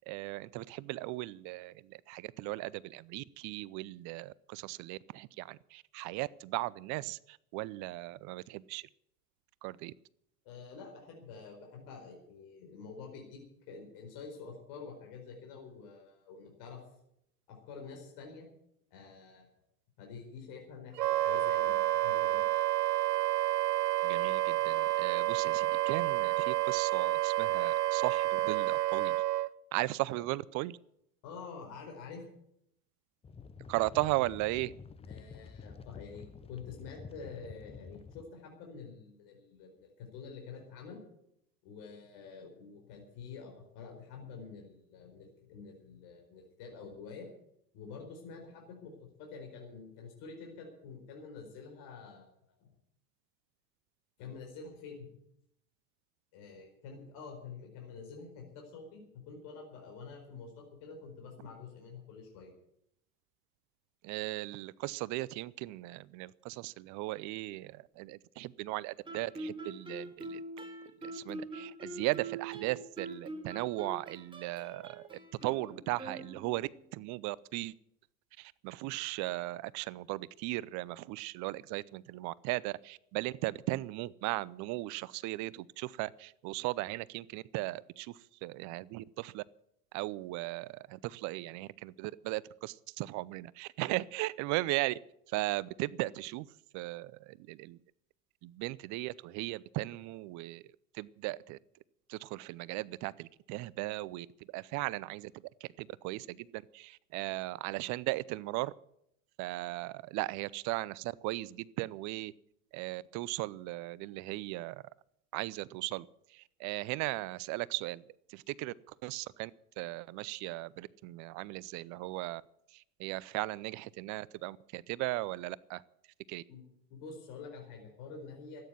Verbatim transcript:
آه، انت بتحب الاول آه، الحاجات اللي هو الادب الامريكي والقصص اللي هي بتحكي عن حياة بعض الناس، ولا ما بتحبش الافكار ديت؟ أه لا، بحب بحب يعني الموضوع بيديك انسايتس وافكار وحاجات زي كده و- وانك تعرف افكار الناس تانية. أه فدي دي شايفها انها حاجه كويسه يعني من ناحيه الادب. جميل جدا. آه، بص يا سيدي، كان في قصة اسمها صاحب الظل الطويل. عارف صاحب الظل الطويل؟ اه، عار- عارفها. قرأتها ولا ايه؟ آه ق- يعني كنت سمعت، آه يعني شفت حبه من ال من ال من الكرتون اللي كانت اتعمل، و... وكان في قرأت حبة من ال... من ال... من ال... من الكتاب أو الرواية. وبرضه سمعت حبة مقتطفات، يعني كان كان ستوري تيل كان كان منزلها. كان منزلها فين؟ آه كان اه كان كان منزلها ككتاب صوتي، فكنت وانا ب... وانا في المواصلات وكده كنت بسمع جزء منها كل شوية. آه، القصة ديت يمكن آه، من القصص اللي هو ايه، آه، تحب نوع الأدب ده، تحب ال ال- ال- ال- اسمه إيه ده، الزيادة في الأحداث، التنوع، ال- التطور بتاعها اللي هو رتمه بطيء، ما فيهوش آه، اكشن وضرب كتير، ما فيهوش اللي هو الاكسايتمنت المعتاده، بل انت بتنمو مع نمو الشخصيه ديت وبتشوفها قصاد عينك. يمكن انت بتشوف آه، هذه الطفله، او آه، طفله ايه يعني، هي كانت بدأ- بدات القصه في عمرنا. المهم يعني، فبتبدا تشوف آه، ال- ال- ال- البنت ديت وهي بتنمو وتبدا ت- ت- تدخل في المجالات بتاعة الكتابة، وتبقى فعلا عايزة تبقى كاتبة كويسة جدا آه، علشان دقت المرار. فلا، هي بتشتغل على نفسها كويس جدا وتوصل للي هي عايزة توصل. آه، هنا أسألك سؤال، تفتكر القصة كانت آه، ماشية برتم عامل ازاي، اللي هو هي فعلا نجحت انها تبقى كاتبة ولا لا؟ تفتكري؟ بص، اقول لك على حاجه. حوار ان هي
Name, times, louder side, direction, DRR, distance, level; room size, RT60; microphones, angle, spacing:
voice 1, 0.1-8.8 9.6-9.9 24.0-29.1 29.7-30.8 33.7-34.7 64.0-70.4 71.0-77.7 78.4-89.4 89.9-95.0 95.3-96.5 96.7-97.8 98.4-100.6 100.9-101.6 102.1-104.3 104.5-105.3 105.6-108.7 109.4-112.3 112.7-114.8 115.3-116.1 116.3-118.0 118.3-119.5 119.8-122.4 122.7-125.8 126.3-126.4, right 20 dB, 40° right, 22 dB, 0.5 m, -37 dB
voice 2, 10.4-16.8 17.5-18.5 18.9-19.5 20.0-22.5 31.2-32.2 35.1-41.0 41.6-47.3 47.7-52.3 52.6-52.7 54.2-55.1 56.3-62.5 126.5-126.6 126.9-128.6, left 5 dB, 55° left, 2 dB, 4.7 m, -48 dB
Wind instrument woodwind instrument, 21.0-29.5, right 15 dB, 85° right, 0.7 m, -29 dB
sound 1, 33.2-38.2, left 5 dB, 15° left, 0.7 m, -49 dB
Guitar, 69.1-76.8, right 2 dB, 10° right, 3.5 m, -44 dB
13.5 x 9.6 x 9.6 m, 0.74 s
hypercardioid pair, 90°, 46 cm